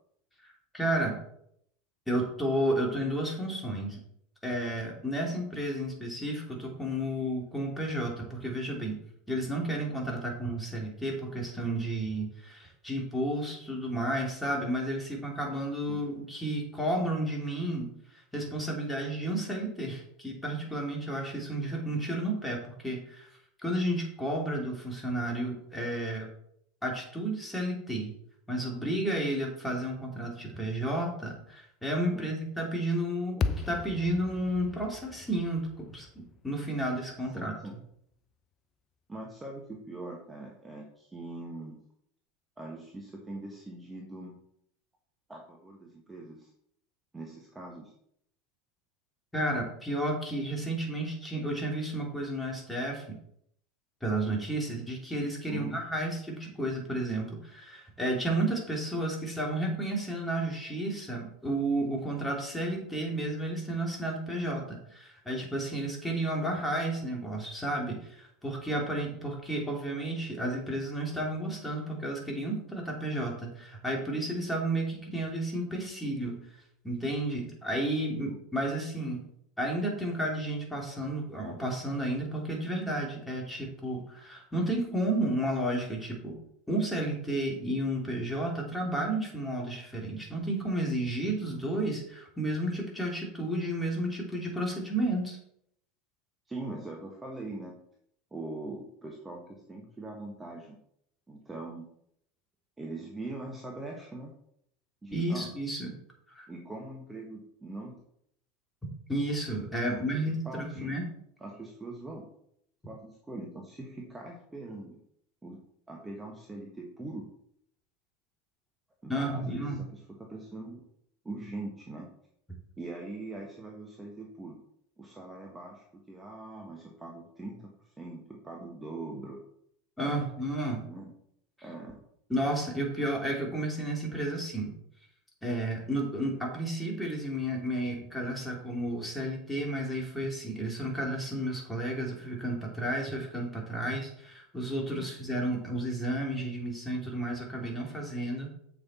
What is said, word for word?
Cara, eu tô, eu tô em duas funções. É, nessa empresa em específico, eu tô como, como P J, porque veja bem, eles não querem contratar como C L T por questão de, de imposto e tudo mais, sabe? Mas eles ficam acabando que cobram de mim responsabilidade de um C L T, que particularmente eu acho isso um, di- um tiro no pé, porque quando a gente cobra do funcionário é, atitude C L T, mas obriga ele a fazer um contrato de P J, é uma empresa que está pedindo, um- que tá pedindo um processinho do- no final desse Sim, contrato. sim. Mas sabe que o pior, cara, é que a justiça tem decidido a favor das empresas nesses casos? Cara, pior que recentemente ti- eu tinha visto uma coisa no S T F, pelas notícias, de que eles queriam Uhum. barrar esse tipo de coisa, por exemplo. É, tinha muitas pessoas que estavam reconhecendo na justiça o, o contrato C L T, mesmo eles tendo assinado P J. Aí, tipo assim, eles queriam abarrar esse negócio, sabe? Porque, aparente, porque, obviamente, as empresas não estavam gostando, porque elas queriam contratar P J. Aí, por isso, eles estavam meio que criando esse empecilho, entende? Aí, mas assim, ainda tem um cara de gente passando, passando ainda, porque de verdade, é tipo, não tem como uma lógica, tipo, um C L T e um P J trabalham de modos diferentes. Não tem como exigir dos dois o mesmo tipo de atitude e o mesmo tipo de procedimento. Sim, mas é o que eu falei, né? O pessoal quer sempre tirar vantagem. Então, eles viram essa brecha, né? De, Isso, ah, isso, e como o emprego não isso. É tá mais muito recíproco, fácil, né? as pessoas vão. Falta de escolha. Então, se ficar esperando o- a pegar um C L T puro, Ah, às vezes a não. pessoa tá precisando urgente, né? E aí, aí você vai ver o C L T puro. O salário é baixo porque, ah, mas eu pago trinta por cento, eu pago o dobro, Ah, não. né? É, Nossa, e o pior é que eu comecei nessa empresa assim. É, no, no- a princípio eles iam me, me cadastrar como C L T, mas aí foi assim, eles foram cadastrando meus colegas, eu fui ficando para trás, fui ficando para trás, os outros fizeram os exames de admissão e tudo mais, eu acabei não fazendo.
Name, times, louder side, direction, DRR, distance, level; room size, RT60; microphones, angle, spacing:
voice 1, 0.4-1.2 2.1-4.0 4.4-9.0 9.3-23.3 23.6-26.3 26.8-28.2 28.5-37.5 49.3-53.2 54.0-76.4 76.8-79.2 79.6-86.3 86.7-95.4 105.1-105.9 106.3-106.5 109.1-111.1 119.1-119.8 130.0-130.8 132.3-134.7 135.4-148.5, right 1 dB, 5° left, -1 dB, 3.1 m, -32 dB
sound 1, 33.4-37.7, left 4 dB, 35° left, 0.7 m, -37 dB
voice 2, 37.3-37.8 39.1-41.8 42.6-44.4 45.3-46.5 47.1-47.9 55.5-55.8 78.3-78.4 96.5-97.8 98.3-100.8 101.3-101.9 102.8-104.3 105.0-105.5 106.5-108.0 109.8-110.9 111.4-112.3 112.9-115.0 115.4-115.6 115.9-117.3 119.0-120.8 121.2-122.1 122.8-124.6 125.0-129.4 130.1-130.3 130.7-131.1 131.6-132.0 144.9-145.1, right 2 dB, 15° right, 0 dB, 1.5 m, -42 dB
7.7 x 6.8 x 4.3 m, 0.71 s
figure-of-eight pair, 80°, 0 cm